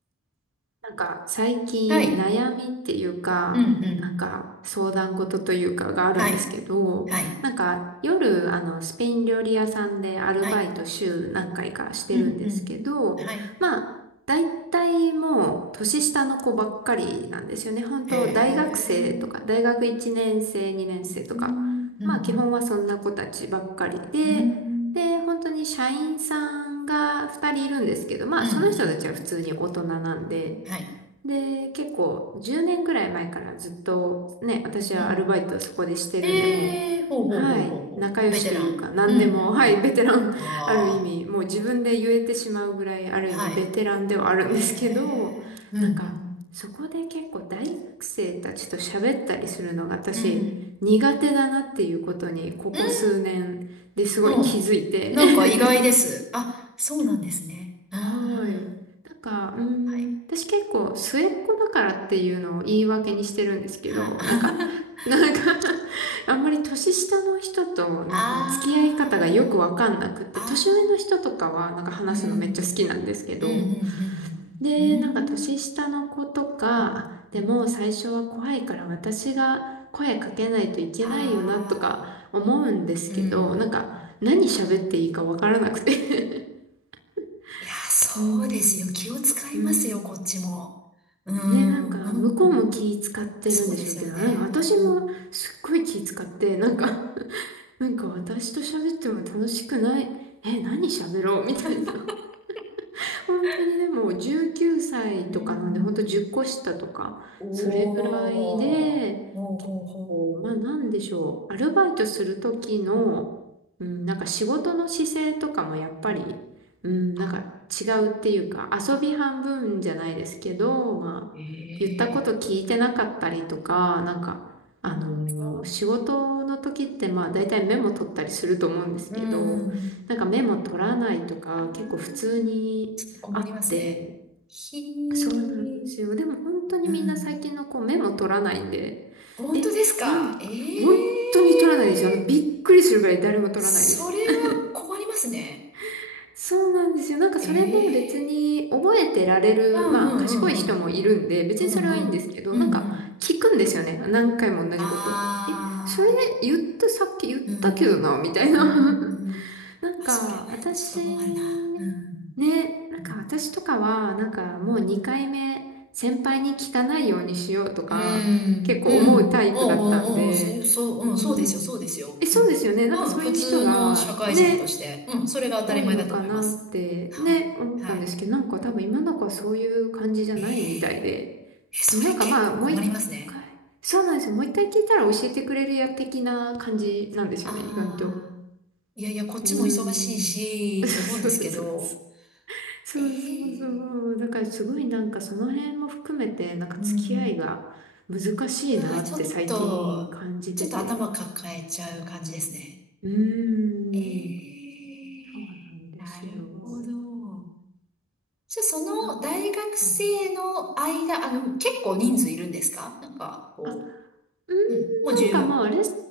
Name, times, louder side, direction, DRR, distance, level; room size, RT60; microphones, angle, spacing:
voice 1, 0.8-3.6 4.0-7.0 7.4-7.8 8.0-13.8 14.3-14.4 14.7-19.1 19.4-21.5 22.0-24.4 25.0-30.6 31.2-34.2 34.4-36.7 37.3-37.7 38.0-46.1 46.6-47.8 48.2-50.4 50.8-53.6 54.0-55.8 58.0-58.7 59.2-64.4 65.1-73.7 74.6-77.0 77.3-79.6 79.9-83.8 84.2-86.4 87.5-87.9 88.2-89.1 89.5-90.1 91.5-100.1 100.4-101.8 102.9-109.2 110.1-113.2 113.8-116.3 116.8-117.4 117.7-121.3 121.8-124.4 124.8-129.6 130.1-132.9 133.3-133.4 133.7-134.1 135.1-139.7 140.0-140.3 140.8-141.0 141.3-144.6 145.7-152.7 153.2-155.1 155.9-161.8 162.4-165.6 166.0-168.2 168.8-170.5 171.1-171.7 172.2-174.6 175.7-181.3 181.9-182.8 183.3-183.5 183.8-188.1 189.4-190.3 190.8-191.5 192.5-196.7 197.1-197.6 198.1-200.9 203.0-204.3 205.3-206.9 209.0-209.2 209.8-209.9 213.6-213.7 214.5-215.9, right 2 dB, 70° right, 8 dB, 3.5 m, -24 dB
voice 2, 3.5-4.2 6.2-6.4 7.1-7.4 10.4-10.6 12.1-12.8 13.2-13.5 18.1-19.2 21.3-22.4 24.2-25.0 28.4-29.1 30.7-30.9 35.0-35.2 36.2-38.0 38.3-38.8 39.1-39.7 40.4-41.0 43.3-43.6 44.5-46.4 50.1-50.6 52.7-53.1 54.2-54.6 55.1-58.8 59.9-60.0 63.9-65.1 68.1-69.4 70.3-70.9 72.1-72.9 73.4-75.5 76.8-76.9 77.3-77.4 81.0-81.9 83.1-83.6 83.9-84.0 87.6-90.7 91.3-92.7 93.5-94.4 94.7-95.0 101.6-102.2 103.4-103.7 105.3-106.1 107.4-109.0 109.3-110.3 113.9-114.0 117.2-117.3 121.3-122.2 124.8-125.6 129.1-130.0 131.6-132.4 133.2-133.9 134.5-135.9 136.8-137.4 139.4-142.3 143.6-145.6 147.4-148.2 149.7-150.8 151.6-152.2 152.5-153.1 154.8-156.1 157.5-157.9 158.6-159.5 160.0-162.3 163.0-163.2 167.9-172.5 172.9-176.4 177.1-177.4 177.8-178.0 180.4-180.8 181.7-183.4 187.4-188.4 189.0-191.9 193.0-193.8 196.8-197.4 198.7-199.2 199.5-200.1 200.6-202.8 203.9-205.7 206.0-207.5 208.5-213.8 214.7-215.5, left 1 dB, 5° right, 5 dB, 5.8 m, -27 dB
25.0 x 21.5 x 9.5 m, 0.77 s
head